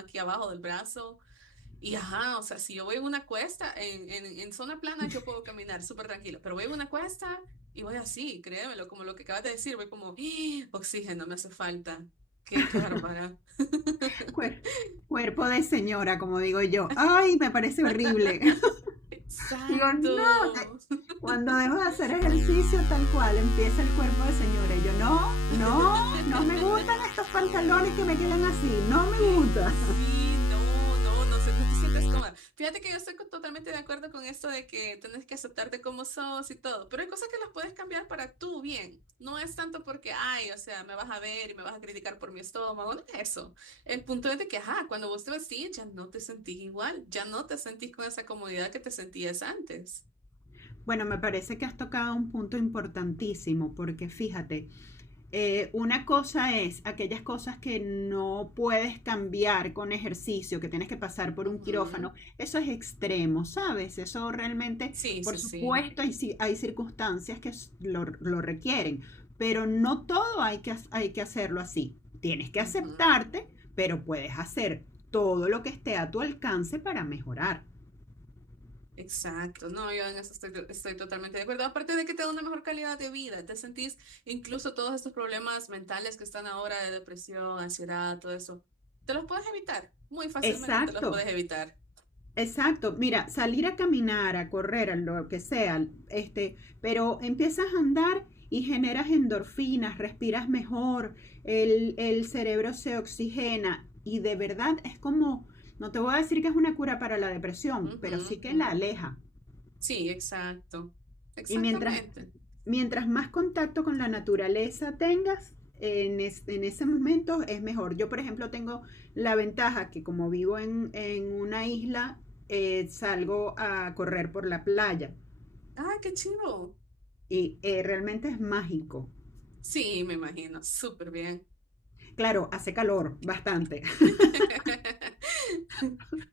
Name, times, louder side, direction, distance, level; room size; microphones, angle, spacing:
voice 1, 0.0-1.5 1.8-7.4 7.7-12.1 12.5-13.3 13.6-14.9 17.8-18.5 19.3-20.8 21.5-21.6 21.9-22.0 25.6-25.7 26.1-26.6 29.2-29.5 30.0-50.0 61.4-62.1 65.0-65.8 72.6-73.1 79.0-88.6 89.1-91.7 107.8-108.7 109.8-110.9 111.4-112.3 125.8-126.7 129.6-131.4 134.5-136.2, right 3 dB, 65° right, 1.1 m, -36 dB
voice 2, 12.5-13.0 14.0-14.6 15.1-18.8 19.4-20.6 21.2-30.0 50.5-55.0 55.3-71.9 72.2-73.5 73.8-74.9 75.1-77.7 90.4-91.2 92.4-105.4 105.8-109.2 111.5-112.0 112.7-115.5 115.8-122.2 122.5-125.2 127.3-129.1 132.0-134.5 135.7-135.8, left 2 dB, 15° left, 0.4 m, -29 dB
sound 1, 22.2-32.2, left 1 dB, 70° left, 0.6 m, -26 dB
8.8 x 4.1 x 3.0 m
head